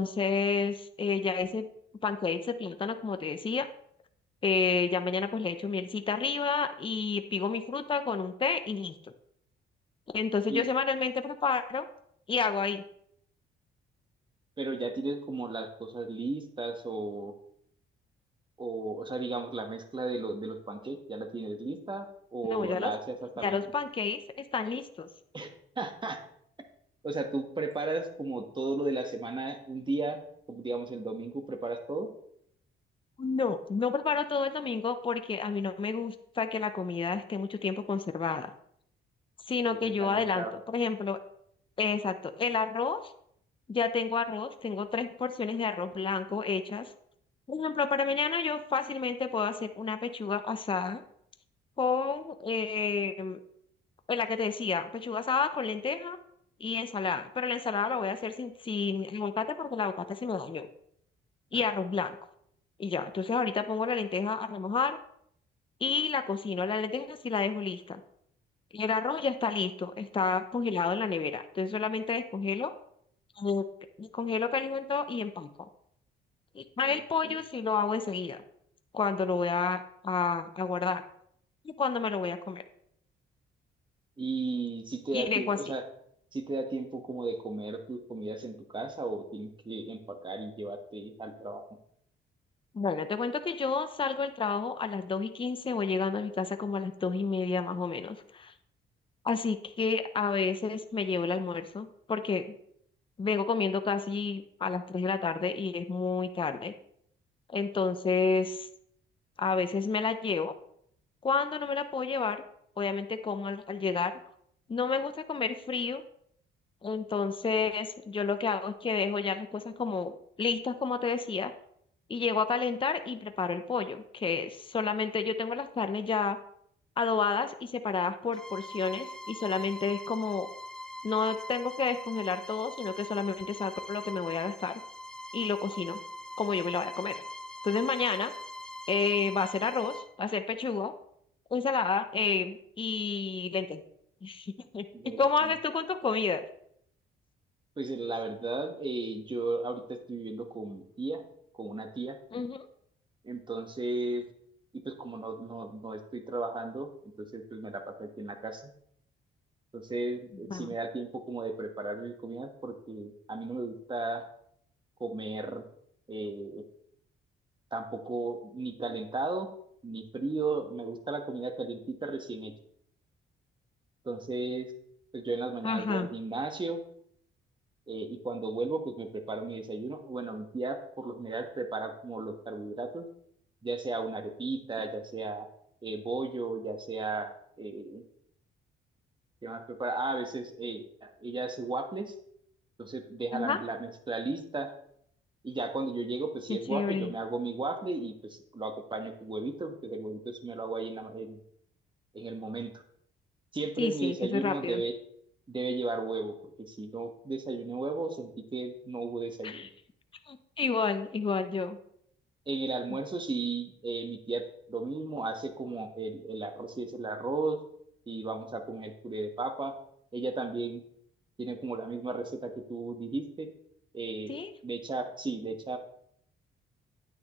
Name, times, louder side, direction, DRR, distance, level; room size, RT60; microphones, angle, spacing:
voice 1, 0.0-1.7 2.0-3.7 4.4-8.9 10.1-11.9 12.3-12.8 22.5-22.9 23.4-25.1 33.2-38.5 39.5-41.2 41.8-43.1 43.7-46.9 47.5-51.0 51.8-53.4 54.1-56.2 56.6-60.7 61.5-62.2 62.8-65.0 65.8-68.0 68.7-72.7 73.4-73.7 74.0-75.5 76.5-78.4 78.9-81.0 81.6-82.6 85.1-85.6 92.7-98.5 99.2-102.4 103.2-106.7 107.5-108.7 109.4-110.5 111.2-112.4 112.8-114.1 114.7-116.0 116.8-120.1 120.4-121.5 122.1-126.4 127.0-130.5 131.0-134.8 135.3-136.0 136.4-137.2 137.6-138.3 138.9-140.9 141.5-143.8 144.2-146.4 152.3-152.7 160.5-160.7 175.6-176.1 193.3-193.6 196.5-197.1 203.8-204.8 209.4-209.7 210.3-211.8 224.3-224.5, left 5 dB, 25° left, 9 dB, 0.7 m, -30 dB
voice 2, 14.6-17.3 18.6-23.6 25.3-25.5 25.8-26.2 27.0-30.2 30.5-32.1 39.7-40.5 61.5-61.6 76.8-77.0 77.2-77.4 84.2-85.8 86.3-91.6 144.9-145.5 147.8-151.2 151.5-152.2 153.2-154.3 154.7-156.9 157.2-158.7 159.7-164.2 165.0-165.6 166.1-166.6 167.7-169.5 169.8-172.5 174.0-174.7 175.1-176.8 177.9-183.1 183.6-185.5 185.8-187.3 187.6-188.0 189.4-192.1 192.8-194.7 195.4-201.4 202.1-202.7 203.5-204.9 205.5-209.7 212.5-217.6 218.1-219.7 220.1-220.8 221.4-223.5 223.9-225.8, right 3 dB, 25° right, 6 dB, 1.4 m, -35 dB
Bowed string instrument, 128.3-140.1, left 1 dB, 5° left, 0.4 m, -43 dB
9.5 x 8.8 x 3.1 m, 0.69 s
cardioid pair, 90°, 20 cm